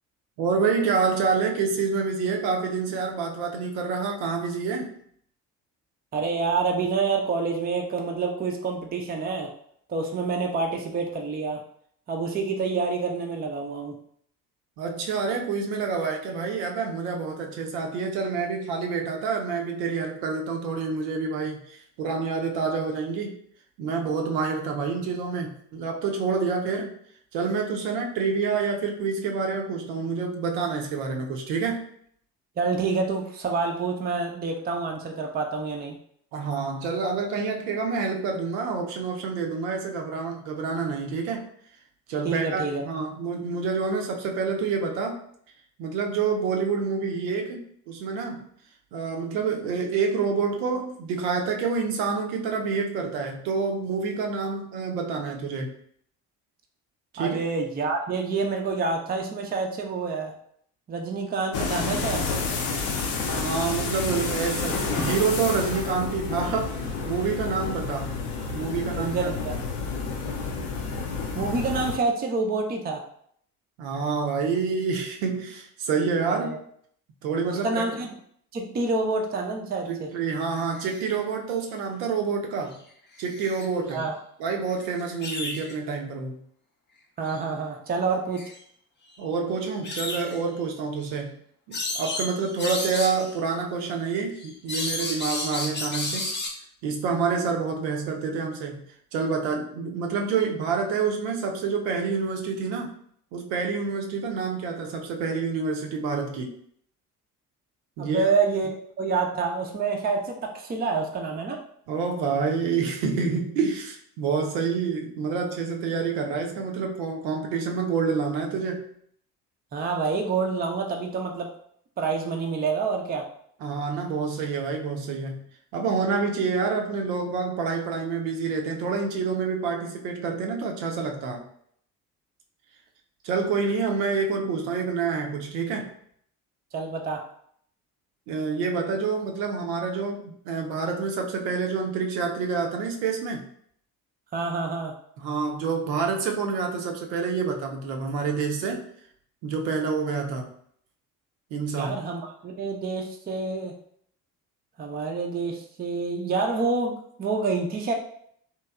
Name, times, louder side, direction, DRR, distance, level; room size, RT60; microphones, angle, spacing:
voice 1, 0.4-4.9 14.8-23.4 23.8-26.9 27.3-31.8 36.3-41.5 42.1-45.2 45.8-48.5 48.9-55.8 57.1-57.4 62.7-62.9 63.3-68.2 68.5-69.3 73.8-76.5 77.2-77.8 79.9-82.8 83.2-84.0 84.4-86.4 89.2-91.4 91.7-96.3 96.8-98.8 99.1-102.9 103.3-106.6 108.0-108.3 111.9-118.8 123.6-125.4 125.7-131.4 133.2-135.9 138.3-143.4 145.2-148.8 149.4-150.5 151.5-151.9, right 5 dB, 65° right, 2 dB, 0.6 m, -27 dB
voice 2, 6.1-9.5 9.9-11.6 12.1-14.0 32.6-36.0 42.2-42.8 57.2-60.3 60.9-62.3 69.0-69.6 71.3-73.0 76.3-76.6 77.5-78.1 78.5-80.1 83.9-84.2 87.2-88.5 108.0-111.6 119.7-121.5 122.0-123.3 136.7-137.2 144.3-145.0 151.7-153.7 154.8-157.9, right 4 dB, 20° right, 2 dB, 0.5 m, -27 dB
sound 1, 61.5-72.0, left 4 dB, 75° left, 0.6 m, -30 dB
sound 2, 80.5-81.1 82.7-82.8 83.2-84.1 84.8-85.7 87.2-87.4 88.3-88.6 89.7-90.4 91.1-91.2 91.7-93.4 94.4-96.5, left 2 dB, 25° left, 0.6 m, -32 dB
2.9 x 2.8 x 2.3 m, 0.64 s
figure-of-eight pair, 45°, 48 cm